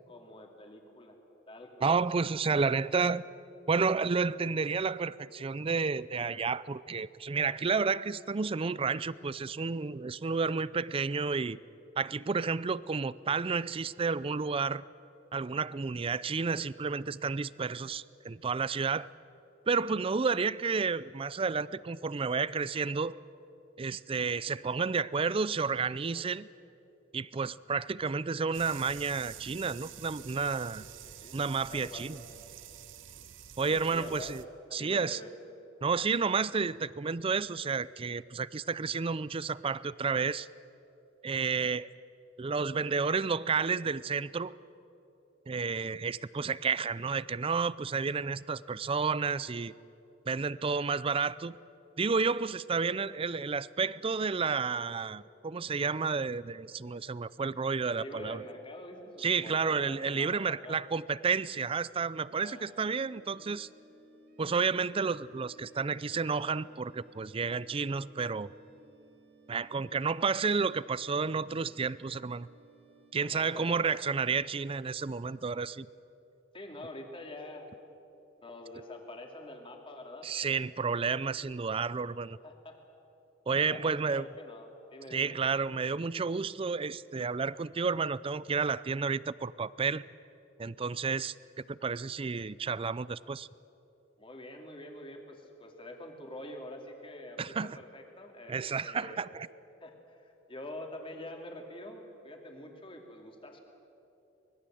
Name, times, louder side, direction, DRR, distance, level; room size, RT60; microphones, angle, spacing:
voice 1, 0.1-1.2 1.5-2.0 30.8-31.4 31.7-32.1 33.6-34.3 34.7-35.3 57.9-60.8 62.4-62.6 73.2-74.0 76.5-77.7 78.4-80.3 82.2-82.8 83.5-85.4 94.2-98.6 98.8-99.2 99.8-103.6, left 1 dB, 30° left, 3 dB, 2.9 m, -46 dB
voice 2, 1.8-3.2 3.7-11.6 12.0-14.8 15.3-19.1 19.7-23.1 23.8-26.5 27.1-30.9 31.3-32.2 33.6-34.4 34.7-35.2 35.8-40.5 41.2-41.9 42.4-44.6 45.5-49.7 50.3-51.6 52.0-58.4 59.2-63.7 64.4-68.5 69.5-72.5 73.1-75.9 80.2-82.4 83.5-84.3 85.1-90.0 90.6-91.3 91.7-93.5 97.4-97.8 98.5-99.5, right 5 dB, 30° right, 19 dB, 0.4 m, -31 dB
sound 1, 28.5-34.4, right 10 dB, 75° right, 0.9 m, -49 dB
sound 2, 62.3-73.1, equal, 55° right, 3.2 m, -59 dB
25.0 x 20.5 x 7.7 m, 2.9 s
head